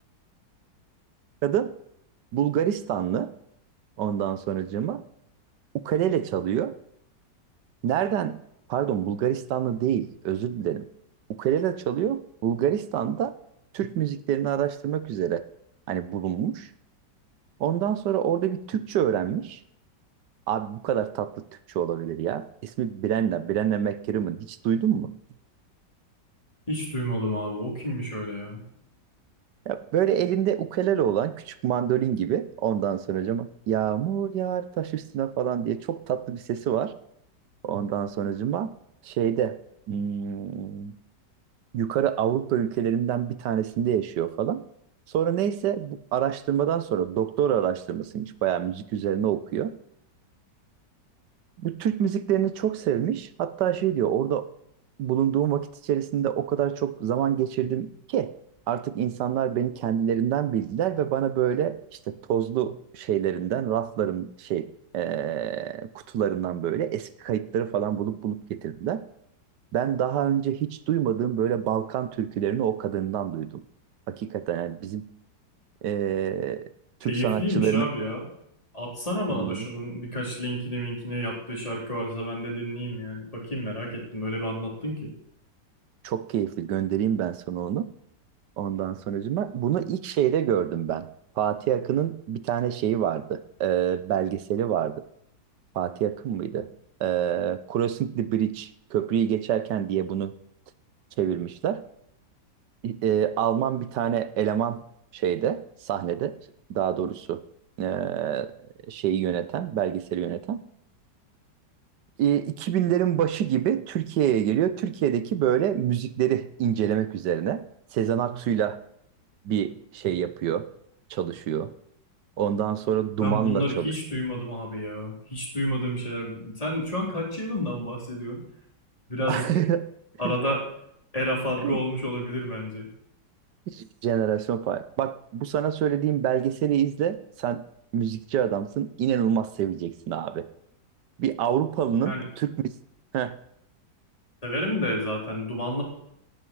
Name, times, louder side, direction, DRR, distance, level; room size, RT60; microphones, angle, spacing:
voice 1, 1.4-1.7 2.3-3.3 4.0-5.0 5.8-6.7 7.8-8.4 8.7-10.9 11.3-13.3 13.7-15.4 15.9-16.7 17.6-19.6 20.5-25.1 29.7-36.9 37.6-38.7 39.0-39.6 39.9-40.9 41.7-44.6 45.1-49.7 51.6-54.5 55.0-58.3 58.7-61.8 62.1-69.0 69.7-73.6 74.1-75.1 75.8-76.7 77.0-77.9 79.3-79.6 86.0-87.9 88.6-91.1 91.4-95.0 95.7-96.7 97.0-100.4 101.2-101.8 102.8-104.8 105.1-106.4 106.7-107.4 107.8-108.5 108.9-110.6 112.2-117.6 117.9-118.8 119.4-120.7 121.1-121.7 122.4-123.9 129.3-129.9 130.2-130.3 131.6-131.8 133.7-137.6 137.9-140.5 141.2-142.7 143.1-143.4, right 10 dB, 75° right, 14 dB, 1.4 m, -26 dB
voice 2, 26.7-28.6 77.0-78.3 78.7-85.1 123.2-128.5 129.1-129.5 130.2-130.6 131.1-132.9 142.0-142.2 144.4-145.8, equal, 20° left, -2 dB, 4.1 m, -30 dB
17.0 x 11.0 x 4.8 m, 0.74 s
omnidirectional pair, 1.9 m